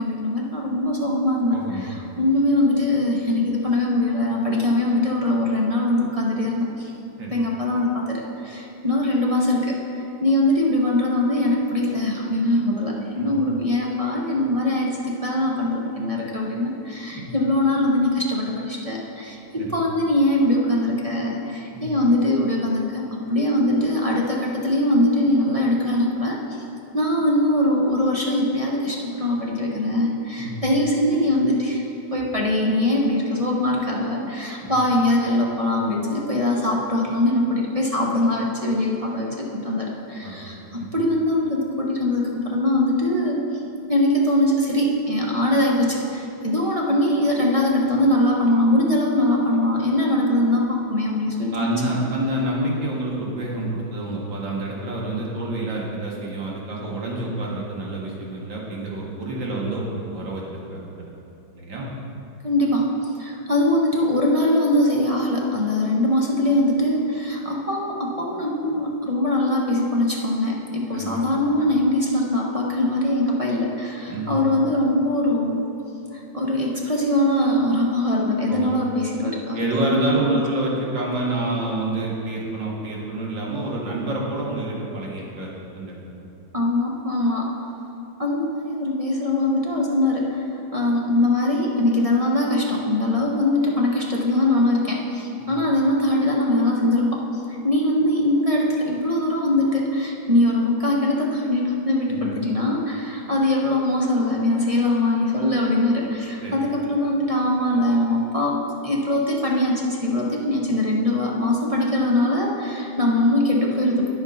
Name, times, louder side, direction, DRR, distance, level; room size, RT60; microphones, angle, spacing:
voice 1, 0.0-6.9 7.3-26.4 26.9-31.8 32.1-43.4 43.9-51.7 62.4-62.9 63.2-75.6 76.1-80.4 86.5-87.6 88.2-90.4 90.7-97.2 97.6-108.6 108.8-114.1, left 1 dB, 25° right, -2 dB, 0.8 m, -22 dB
voice 2, 1.5-1.9 7.2-7.3 13.2-13.3 17.1-17.3 19.6-19.7 21.7-21.9 30.4-30.6 34.6-34.7 40.2-40.4 40.8-40.9 51.5-60.4 60.7-61.1 61.5-61.9 70.9-71.2 74.1-74.3 78.5-78.6 79.5-86.2 95.4-95.5 102.1-102.2 106.4-106.5, right 2 dB, 85° right, -3 dB, 2.5 m, -28 dB
9.4 x 8.5 x 5.6 m, 2.8 s
omnidirectional pair, 2.0 m